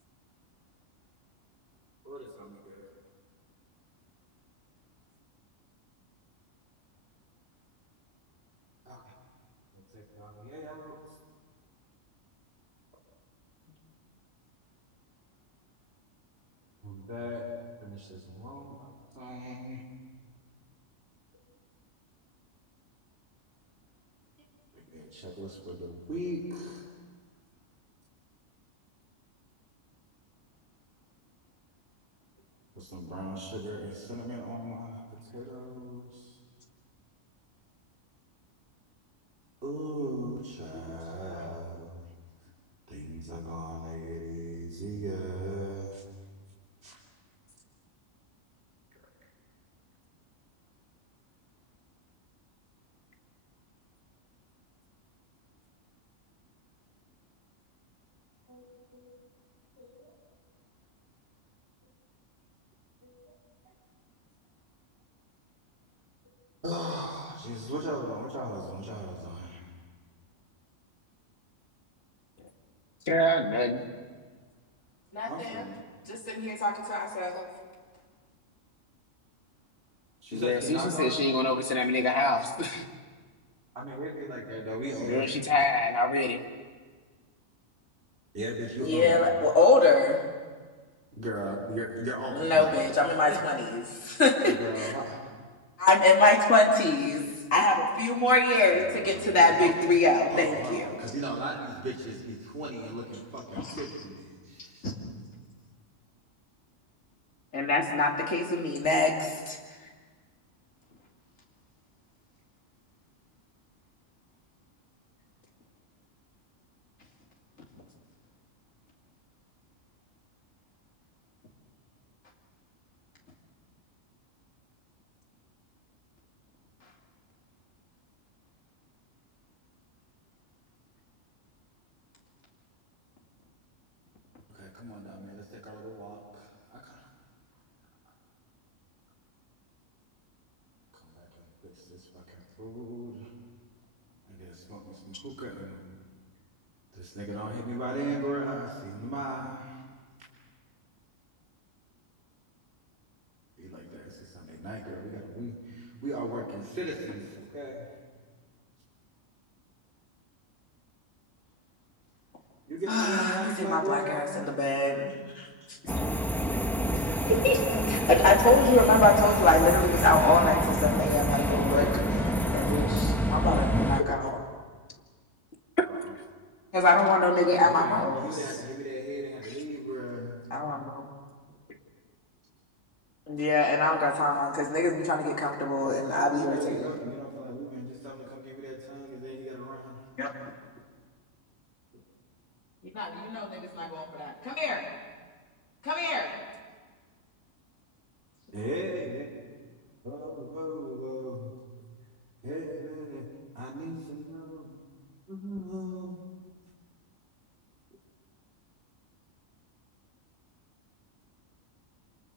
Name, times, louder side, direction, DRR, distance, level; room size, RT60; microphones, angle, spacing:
voice 1, 2.0-2.9 8.9-9.0 9.7-11.0 16.8-17.5 17.8-19.8 24.7-26.8 32.8-35.0 35.3-36.3 39.6-42.0 42.9-46.0 46.8-47.0 58.5-59.1 59.8-60.1 63.0-63.4 66.6-69.7 75.3-75.8 80.2-81.3 83.7-85.4 88.3-89.2 91.1-93.4 94.4-95.3 98.7-99.8 100.3-104.8 134.5-137.1 141.0-143.3 144.3-145.8 146.9-149.8 153.6-157.9 162.7-164.5 165.8-165.9 171.6-173.2 175.9-176.0 177.5-180.4 185.9-190.0 198.5-199.3 200.0-201.5 202.4-203.3 203.5-204.8 205.3-206.2, right 1 dB, 50° right, -4 dB, 3.8 m, -38 dB
voice 2, 73.1-73.8 80.3-82.9 85.0-86.4 174.0-174.2 175.8-175.9, left 1 dB, 45° left, 3 dB, 2.2 m, -26 dB
voice 3, 75.1-75.6 76.1-77.4 88.8-90.2 92.3-94.9 95.8-97.2 97.5-100.9 103.6-103.7 107.5-109.6 162.9-165.5 165.8-166.0 167.2-167.6 167.9-171.9 172.5-174.4 176.7-178.3 180.5-181.1 183.3-186.9 190.2-190.3 192.9-194.8 195.8-196.3, left 2 dB, 75° left, -2 dB, 3.2 m, -24 dB
sound 1, 165.9-174.0, equal, ahead, 0.7 m, -28 dB
28.0 x 27.5 x 6.7 m, 1.5 s
omnidirectional pair, 1.4 m